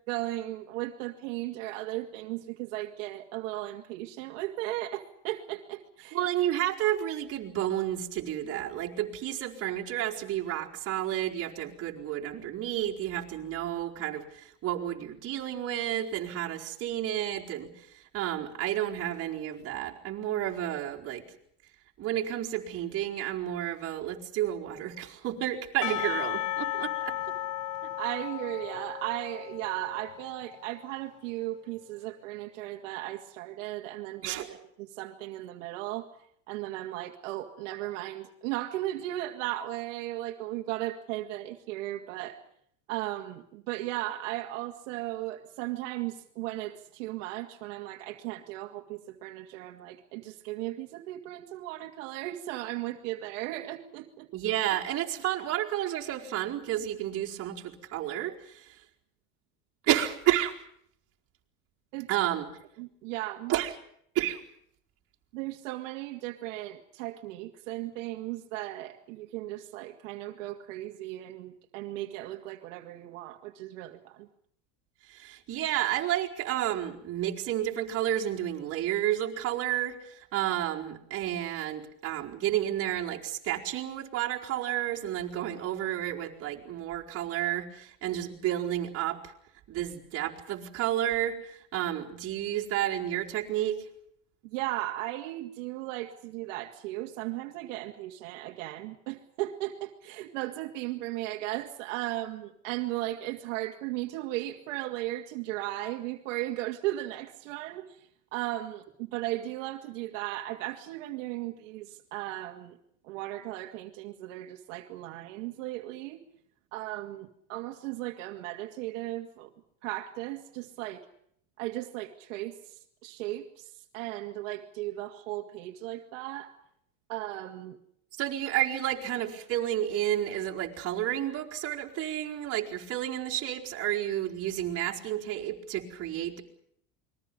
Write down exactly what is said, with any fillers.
going with the paint or other things because I get a little impatient with it. Well, and you have to have really good bones to do that. Like the piece of furniture has to be rock solid. You have to have good wood underneath. You have to know kind of what wood you're dealing with and how to stain it. And um, I don't have any of that. I'm more of a, like, when it comes to painting, I'm more of a, let's do a watercolor kind of girl. I hear ya. I, yeah, I feel like I've had a few pieces of furniture that I started and then brought into something in the middle. And then I'm like, oh, never mind. Not going to do it that way. Like, we've got to pivot here. But, um, but yeah, I also, sometimes when it's too much, when I'm like, I can't do a whole piece of furniture, I'm like, just give me a piece of paper and some watercolor. So I'm with you there. Yeah, and it's fun. Watercolors are so fun because you can do so much with color. um, yeah. There's so many different techniques and things that you can just like kind of go crazy and, and make it look like whatever you want, which is really fun. Yeah, I like um, mixing different colors and doing layers of color um, and um, getting in there and like sketching with watercolors and then going over it with like more color and just building up this depth of color. Um, do you use that in your technique? Yeah, I do like to do that too. Sometimes I get impatient again. That's a theme for me, I guess. Um, and like, it's hard for me to wait for a layer to dry before you go to the next one. Um, but I do love to do that. I've actually been doing these um, watercolor paintings that are just like lines lately. Um, almost as like a meditative practice. Just like, I just like trace shapes and like do the whole page like that. Um, so do you, are you like kind of filling in, is it like coloring book sort of thing? Like you're filling in the shapes? Are you using masking tape to create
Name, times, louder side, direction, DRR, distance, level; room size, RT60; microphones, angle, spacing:
voice 1, 0.1-6.3 26.7-26.8 27.9-36.1 36.5-42.4 42.9-54.3 61.9-62.1 62.8-63.5 65.3-74.3 94.4-112.8 113.0-116.2 116.7-119.5 119.8-121.0 121.6-126.5 127.1-127.8, right 16 dB, 80° right, 3 dB, 2.3 m, -36 dB
voice 2, 6.1-21.2 22.0-27.2 34.2-34.4 54.3-58.7 59.8-60.6 62.1-62.5 63.5-63.7 64.1-64.4 75.1-89.3 89.7-93.8 128.2-136.4, right 12 dB, 40° right, -2 dB, 4.5 m, -31 dB
Percussion / Church bell, 25.8-30.9, left 12 dB, 45° left, 1.4 m, -35 dB
29.5 x 22.5 x 5.4 m, 0.68 s
supercardioid pair, 145°, 37 cm